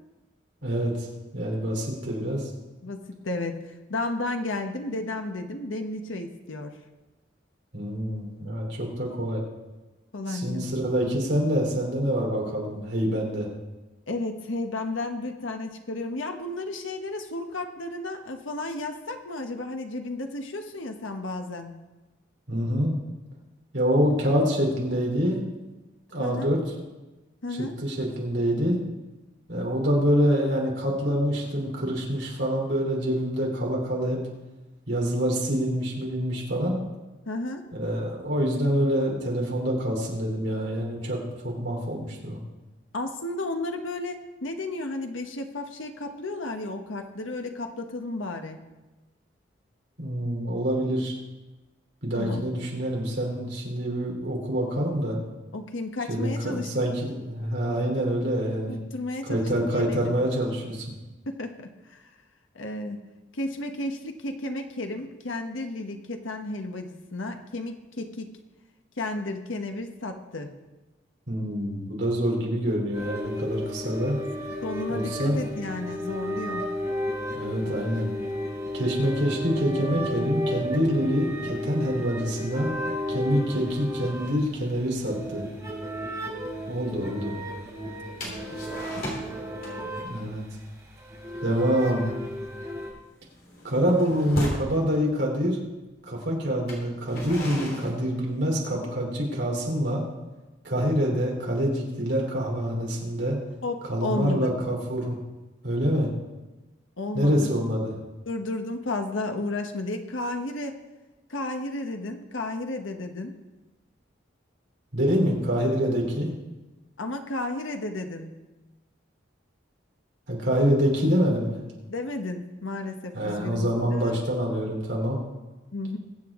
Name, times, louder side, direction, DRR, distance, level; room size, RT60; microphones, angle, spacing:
voice 1, 0.6-1.1 1.3-2.5 7.7-9.4 10.3-13.5 22.5-23.0 23.7-25.4 26.1-26.6 27.8-28.8 29.5-34.2 34.9-36.8 37.7-42.4 50.0-51.1 52.0-55.2 56.1-58.8 59.2-60.9 71.3-74.2 74.9-75.4 77.3-78.1 78.7-82.7 83.1-85.4 86.7-87.4 90.0-90.4 91.4-92.1 93.6-95.6 96.1-100.0 100.6-103.4 103.8-105.2 105.6-106.1 107.1-107.9 114.9-116.3 120.3-121.6 123.1-125.2, equal, 60° right, -2 dB, 3.5 m, -26 dB
voice 2, 2.8-6.8 10.1-10.7 14.1-21.7 26.2-26.5 27.4-27.7 37.3-37.6 42.9-48.6 52.1-52.5 55.5-56.9 58.7-60.2 61.3-62.0 62.5-63.0 63.3-68.3 69.0-70.6 74.6-76.6 87.8-88.8 89.1-89.2 89.6-90.0 103.6-104.5 107.0-107.5 108.3-110.8 111.3-113.3 117.0-118.3 121.9-124.1 125.7-126.0, left 2 dB, 90° left, 5 dB, 1.1 m, -33 dB
sound 1, 72.9-92.9, equal, 15° right, 3.5 m, -33 dB
sound 2, 88.2-89.3 89.6-89.9 90.2-90.5 90.9-91.1 91.4-91.7 92.1-94.7 95.6-95.7 96.5-98.9, left 1 dB, 50° left, 3.2 m, -36 dB
21.5 x 8.0 x 3.7 m, 1.1 s
head